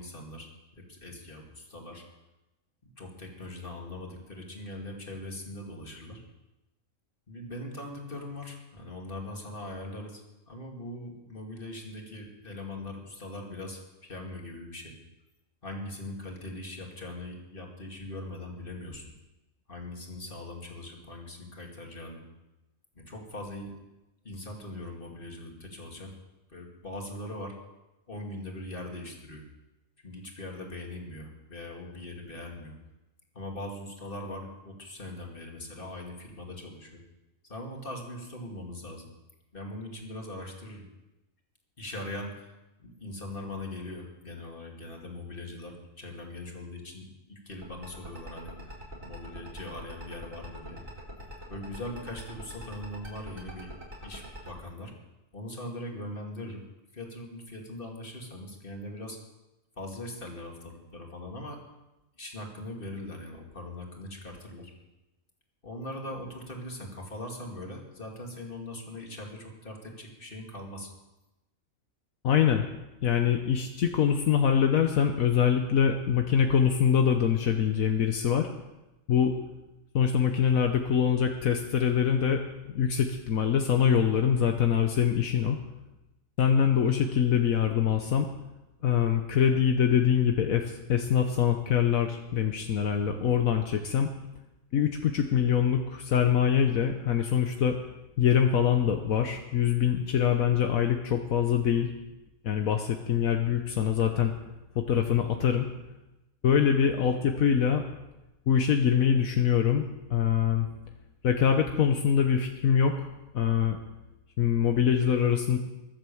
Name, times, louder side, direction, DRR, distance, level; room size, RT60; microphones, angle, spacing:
voice 1, 0.0-2.0 3.0-6.2 7.3-14.9 15.6-19.0 19.7-22.2 22.9-23.7 24.2-26.1 26.5-27.6 28.1-29.5 30.0-32.8 33.3-37.0 37.5-39.1 39.5-40.9 41.8-48.7 49.0-50.8 51.5-53.7 54.0-54.9 55.3-56.6 56.9-59.2 59.8-61.6 62.2-64.7 65.6-70.9, left 1 dB, 40° left, 0 dB, 3.0 m, -41 dB
sound 1, 47.6-54.5, equal, 70° right, 4.2 m, -42 dB
voice 2, 72.2-72.6 73.0-78.5 79.1-79.4 79.9-85.6 86.4-88.3 88.8-94.1 94.7-97.8 98.2-101.9 102.4-104.3 104.7-105.7 106.4-107.8 108.5-109.8 110.1-110.7 111.2-113.1 113.3-113.8 114.4-115.6, left 8 dB, 75° left, 5 dB, 1.4 m, -24 dB
23.0 x 7.8 x 7.1 m, 1.0 s
omnidirectional pair, 1.4 m